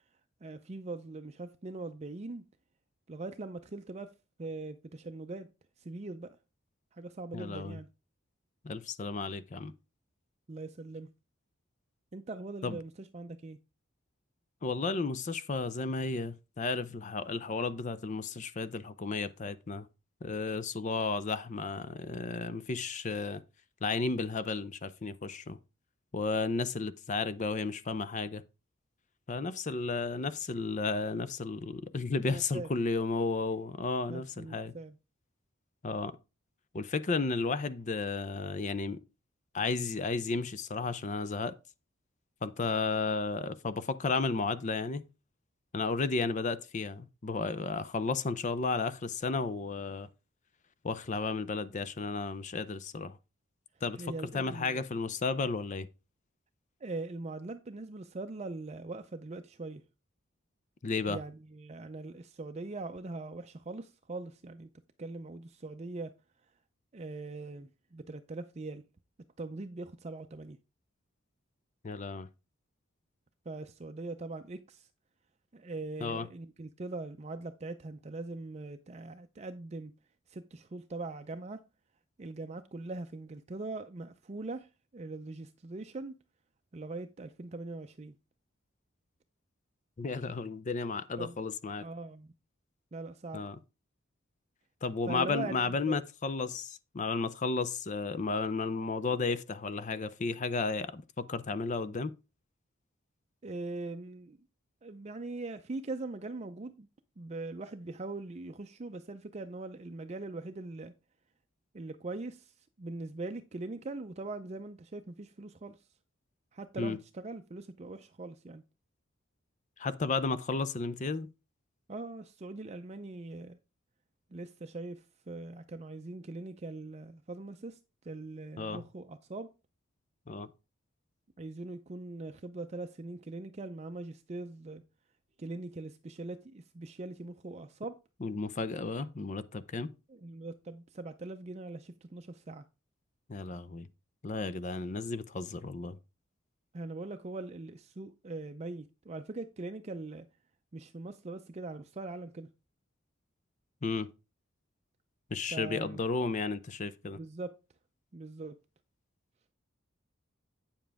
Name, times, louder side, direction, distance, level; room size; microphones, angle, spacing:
voice 1, 0.4-2.4 3.1-4.1 4.4-5.5 5.8-6.3 6.9-7.9 10.5-11.1 12.1-13.6 32.3-32.7 34.1-35.0 54.0-54.8 56.8-59.8 61.1-64.7 65.0-66.1 66.9-68.8 69.4-70.6 73.5-74.9 75.5-79.9 80.3-81.6 82.2-84.7 84.9-86.2 86.7-88.1 91.2-91.4 91.8-92.3 92.9-93.4 95.1-96.0 103.4-104.4 104.8-106.9 107.2-110.9 111.7-115.8 116.5-118.6 121.9-123.6 124.3-127.8 128.0-129.5 131.4-134.8 135.4-137.9 140.1-142.6 146.7-150.3 150.7-152.5 155.5-156.0 157.1-157.5 158.1-158.6, right 2 dB, 35° right, 0.5 m, -41 dB
voice 2, 7.3-7.8 8.6-9.7 12.6-12.8 14.6-19.9 20.2-23.4 23.8-25.6 26.1-28.4 29.3-34.7 35.8-36.1 36.7-39.0 39.5-41.5 42.4-45.0 45.7-50.1 50.8-53.2 53.8-55.9 60.8-61.2 71.8-72.3 76.0-76.3 90.0-91.8 93.3-93.6 94.8-102.1 116.8-117.0 119.8-121.3 128.6-128.8 130.3-130.5 138.2-139.9 143.3-143.9 144.2-146.0 153.8-154.1 155.3-157.2, left 4 dB, 35° left, 0.6 m, -33 dB
8.8 x 7.3 x 3.4 m
head